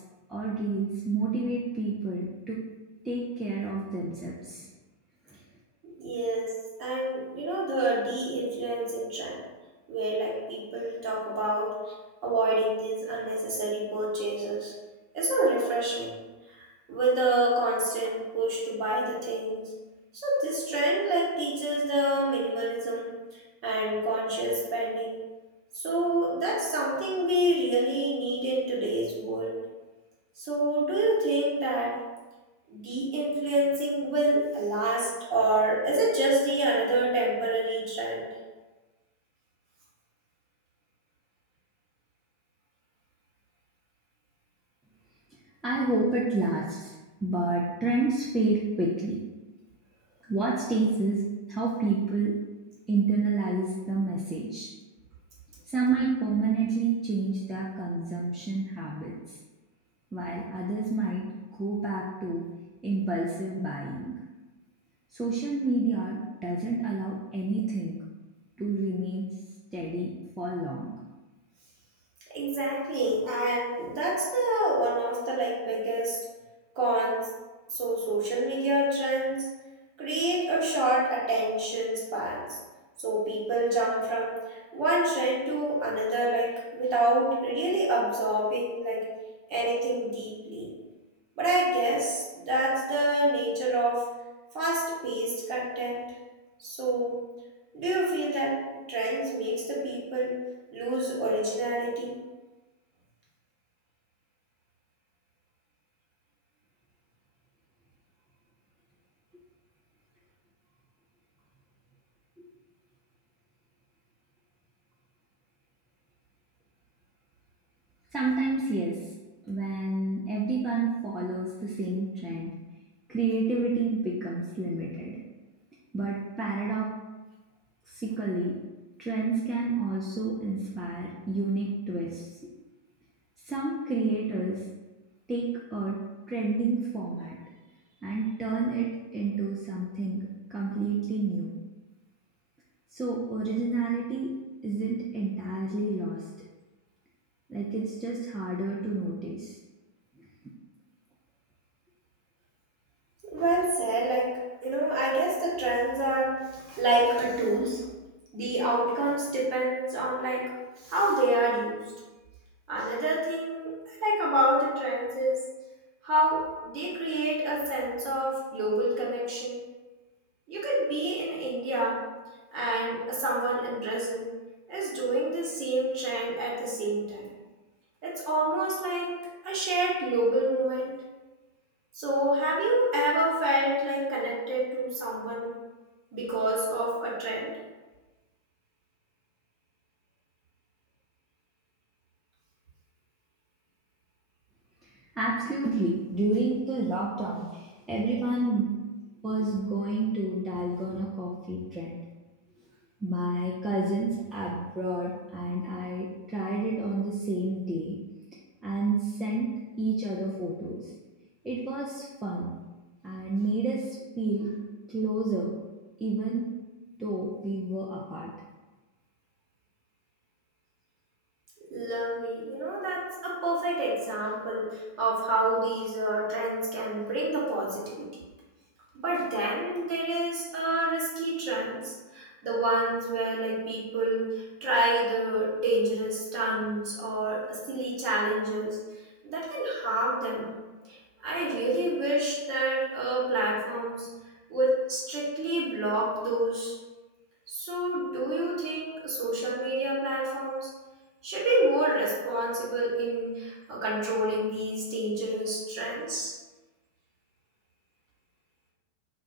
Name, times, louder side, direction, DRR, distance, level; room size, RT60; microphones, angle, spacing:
voice 1, 0.3-2.6 3.0-4.7 5.3-5.4 45.6-47.0 47.2-49.2 50.3-52.4 52.9-54.7 55.7-59.4 60.1-61.3 61.5-62.4 62.8-64.1 65.1-68.0 68.6-69.3 69.7-70.9 112.4-112.5 118.1-119.1 119.5-122.5 123.1-125.2 125.9-126.9 127.9-128.6 129.0-132.3 133.5-134.6 135.3-136.0 136.3-137.4 138.0-141.5 142.9-144.3 144.6-146.3 147.5-149.6 150.2-150.3 195.1-198.8 199.2-202.0 203.0-208.0 208.6-209.5 209.8-210.9 211.4-212.5 213.0-214.5 214.9-215.5 216.0-216.4 217.0-218.3, right 3 dB, 10° right, -6 dB, 0.4 m, -29 dB
voice 2, 6.0-6.5 6.8-9.4 9.9-11.7 12.2-14.7 15.1-16.2 16.6-19.7 20.1-25.2 25.7-29.6 30.4-32.0 32.7-38.3 72.3-76.2 76.8-77.3 77.7-79.5 80.0-82.6 83.0-89.1 89.5-90.7 91.4-94.0 94.5-96.2 96.6-97.2 97.7-98.6 98.9-100.4 100.7-102.1 153.2-154.3 154.6-157.8 158.3-160.4 160.8-161.9 162.7-165.4 166.0-169.6 170.5-172.0 172.5-174.3 174.7-177.3 178.0-179.1 179.4-180.9 181.9-185.5 186.1-187.5 221.7-228.1 228.9-238.8 239.2-240.5 240.8-241.0 241.2-244.1 244.5-246.8 247.5-250.7 251.2-256.3, right 1 dB, 40° right, -5 dB, 0.8 m, -28 dB
2.2 x 2.1 x 2.7 m, 1.2 s
figure-of-eight pair, 90°, 0 cm